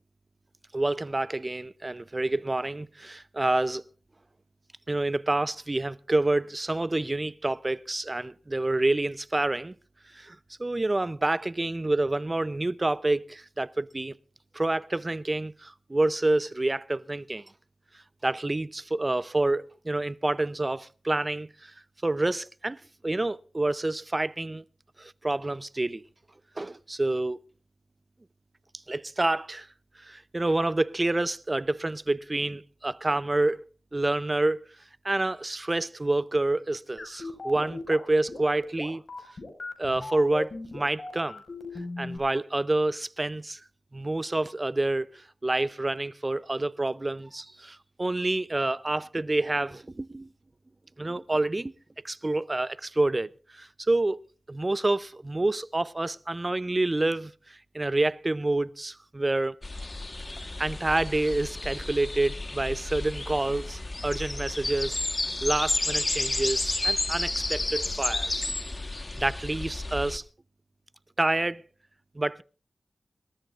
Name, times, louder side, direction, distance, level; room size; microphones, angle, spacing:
voice 1, 0.7-3.8 4.9-9.7 10.1-14.1 14.5-17.4 18.2-21.7 22.0-24.6 25.0-26.0 26.6-27.4 28.9-29.7 30.0-33.6 33.9-34.6 35.0-39.0 39.8-41.4 42.0-43.6 43.9-50.3 51.0-51.7 52.0-54.2 54.5-59.6 60.6-65.0 65.4-68.5 69.2-70.2 71.2-71.6 72.2-72.4, right 2 dB, 35° right, 0.6 m, -28 dB
sound 1, 37.0-42.2, left 2 dB, 60° left, 5.3 m, -37 dB
sound 2, 59.6-70.2, left 2 dB, 35° left, 1.2 m, -31 dB
26.5 x 13.5 x 2.5 m
cardioid pair, 45°, 0 cm